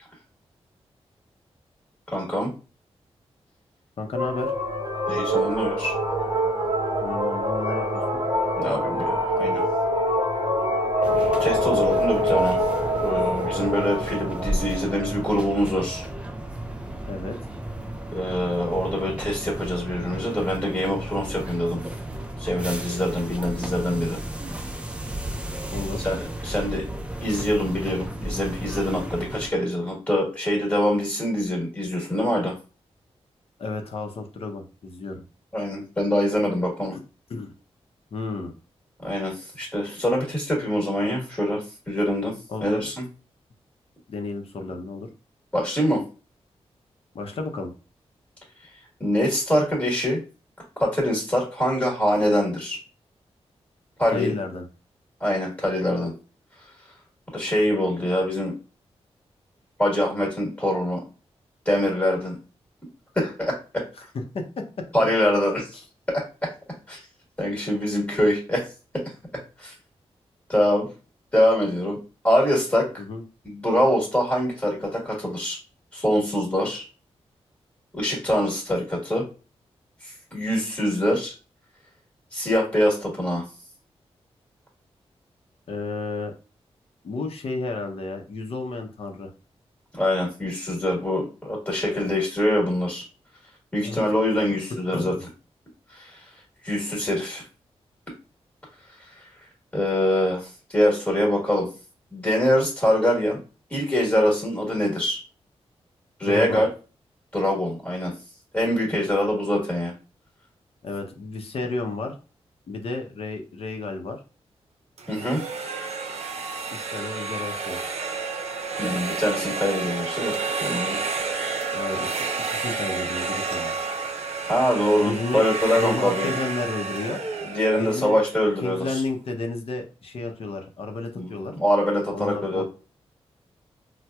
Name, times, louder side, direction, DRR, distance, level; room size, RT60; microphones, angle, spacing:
voice 1, 2.1-2.5 5.1-5.9 8.6-9.6 11.2-12.6 13.0-16.0 18.1-21.8 22.4-24.2 26.0-26.9 27.2-32.5 35.5-36.9 39.0-42.3 42.6-42.9 45.5-46.0 49.0-50.2 50.8-52.8 54.0-54.3 55.2-56.1 57.3-58.5 59.8-61.0 61.6-62.4 63.1-63.8 64.9-65.8 66.1-66.2 66.9-67.0 67.4-68.6 68.9-69.0 69.6-69.7 70.5-70.9 71.3-72.0 72.2-72.9 73.4-75.6 75.9-76.8 77.9-79.2 80.0-81.3 82.3-83.4 89.9-93.0 93.7-95.1 95.9-96.2 96.6-97.4 99.7-101.7 102.1-103.4 103.7-105.2 106.2-106.7 107.3-108.1 108.5-109.9 115.1-115.4 118.8-120.3 120.6-121.0 124.5-126.3 127.4-129.0 131.1-132.6, left 1 dB, 15° left, -1 dB, 1.3 m, -24 dB
voice 2, 4.0-4.5 7.0-8.2 11.6-11.8 17.1-17.4 25.7-26.1 33.6-35.2 37.3-37.5 38.1-38.5 42.5-42.9 44.1-45.1 47.1-47.7 54.1-54.6 64.1-64.5 73.0-73.2 85.7-86.3 87.0-89.3 91.9-92.1 93.8-94.0 94.9-95.1 106.3-106.6 110.8-112.1 112.7-114.2 116.7-117.8 121.7-123.7 125.0-125.5 125.8-127.2 127.8-128.2 128.6-131.5 132.1-132.6, left 3 dB, 60° left, 4 dB, 0.6 m, -32 dB
sound 1, 4.1-16.0, equal, 45° right, 1.0 m, -25 dB
sound 2, 11.0-29.5, right 1 dB, 10° right, 0.4 m, -34 dB
sound 3, 115.0-128.8, right 4 dB, 75° right, 0.5 m, -30 dB
4.2 x 2.1 x 2.3 m, 0.34 s
wide cardioid pair, 125°, 11 cm